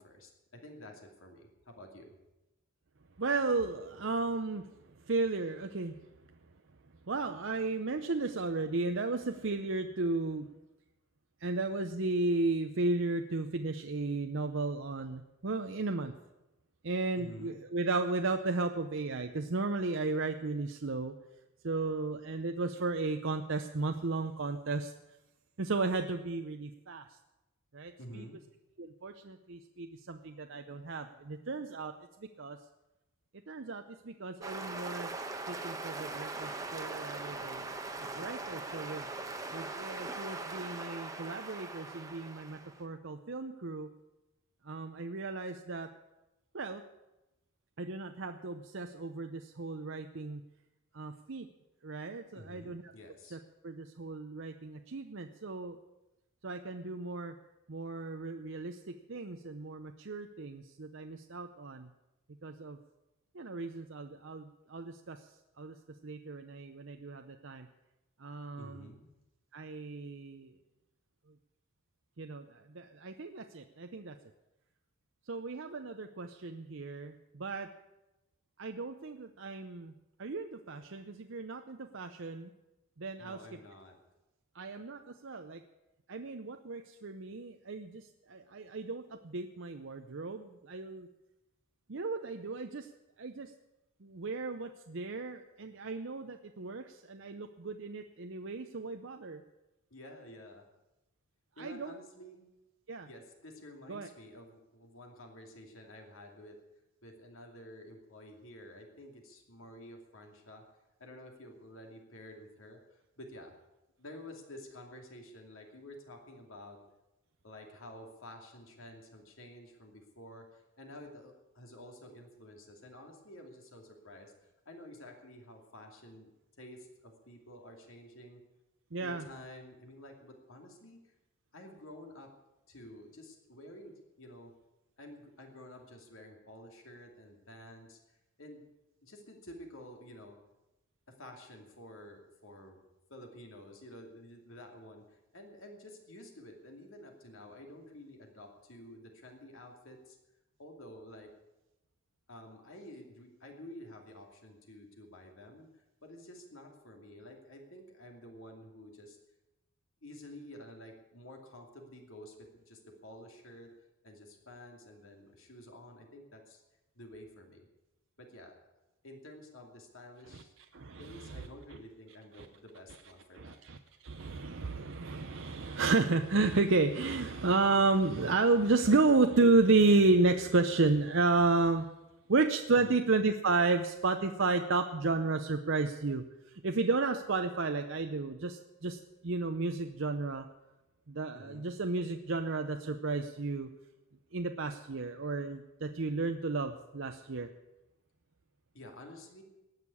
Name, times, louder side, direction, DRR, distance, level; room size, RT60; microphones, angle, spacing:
voice 1, 0.0-2.2 17.2-17.6 28.0-28.4 37.6-37.7 52.3-53.4 68.6-69.1 83.2-84.0 99.9-100.7 101.6-102.4 103.0-106.6 107.0-110.6 111.0-113.5 114.0-116.8 117.4-126.3 126.6-128.4 129.0-131.1 131.5-132.3 132.7-134.5 135.0-138.0 138.4-138.6 139.0-140.4 141.1-142.8 143.1-150.2 150.6-151.3 152.3-159.2 160.0-163.7 164.0-166.6 166.9-167.7 168.2-168.7 169.0-170.5 171.0-173.6 182.7-183.0 191.3-191.8 198.7-199.4, left 1 dB, 70° left, 3 dB, 2.6 m, -51 dB
voice 2, 3.2-4.6 5.1-6.0 7.1-10.5 11.4-16.1 16.8-21.1 21.6-24.9 25.6-27.1 27.7-28.2 28.8-31.9 32.4-32.6 33.5-35.1 35.5-37.6 38.1-39.1 39.5-43.9 44.7-45.9 46.5-46.8 47.8-50.4 50.9-51.5 51.8-52.8 53.3-53.4 53.6-55.8 56.4-57.3 57.7-61.9 62.4-62.8 63.3-65.2 65.6-65.8 66.0-67.7 68.2-68.9 69.5-70.5 72.2-74.1 75.3-77.7 78.6-79.9 80.2-82.5 83.0-83.4 84.6-85.6 86.1-91.1 91.9-92.9 93.2-93.5 94.0-99.4 101.6-101.9 102.9-103.1 103.9-104.1 128.9-129.2 170.7-171.3 172.4-172.5 173.4-173.8 174.0-181.9 182.3-186.2 186.6-190.5 191.1-193.7 194.3-197.5, right 3 dB, 60° right, 6 dB, 0.7 m, -32 dB
sound 1, 34.4-42.8, right 2 dB, 15° right, 1.0 m, -41 dB
18.0 x 6.7 x 9.8 m, 0.97 s
head